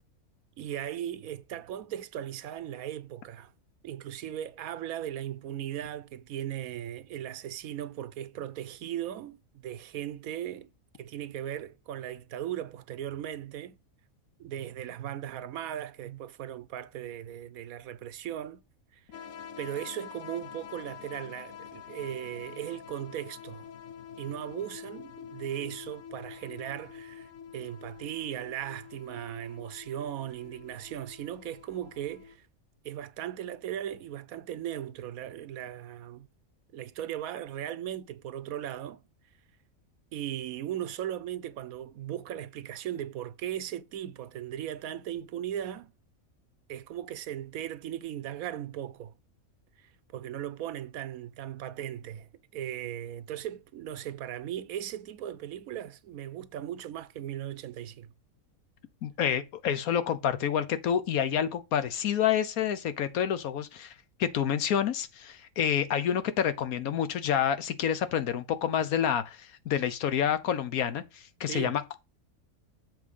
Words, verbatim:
y ahí está contextualizada en la época. Inclusive habla de la impunidad que tiene el asesino porque es protegido de gente que tiene que ver con la dictadura posteriormente, desde las bandas armadas que después fueron parte de, de- de la represión, pero eso es como un poco lateral, la- eh, es el contexto y no abusan de eso para generar empatía, lástima, emoción, indignación, sino que es como que es bastante lateral y bastante neutro. La, la- la historia va realmente por otro lado y uno solamente cuando busca la explicación de por qué ese tipo tendría tanta impunidad, es como que se entera, tiene que indagar un poco. Porque no lo ponen tan, tan patente. Eh, entonces, no sé, para mí ese tipo de películas me gusta mucho más que mil novecientos ochenta y cinco. Eh, eso lo comparto igual que tú y hay algo parecido a ese de Secreto de los Ojos que tú mencionas. Eh, hay uno que te recomiendo mucho ya si quieres aprender un poco más de la, de la historia colombiana que se Sí. llama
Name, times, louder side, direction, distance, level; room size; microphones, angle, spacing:
voice 1, 0.6-3.5 3.8-10.7 11.0-13.8 14.4-18.6 18.9-19.0 19.6-23.7 24.2-32.5 32.8-36.3 36.7-39.0 40.1-45.9 46.7-49.2 49.8-58.1 71.5-71.8, right 11 dB, 85° right, 1.1 m, -38 dB
sound 1, 19.1-32.4, left 8 dB, 65° left, 1.2 m, -47 dB
voice 2, 59.0-63.9 64.2-72.0, left 9 dB, 90° left, 1.3 m, -28 dB
7.6 x 3.9 x 5.3 m
omnidirectional pair, 1.5 m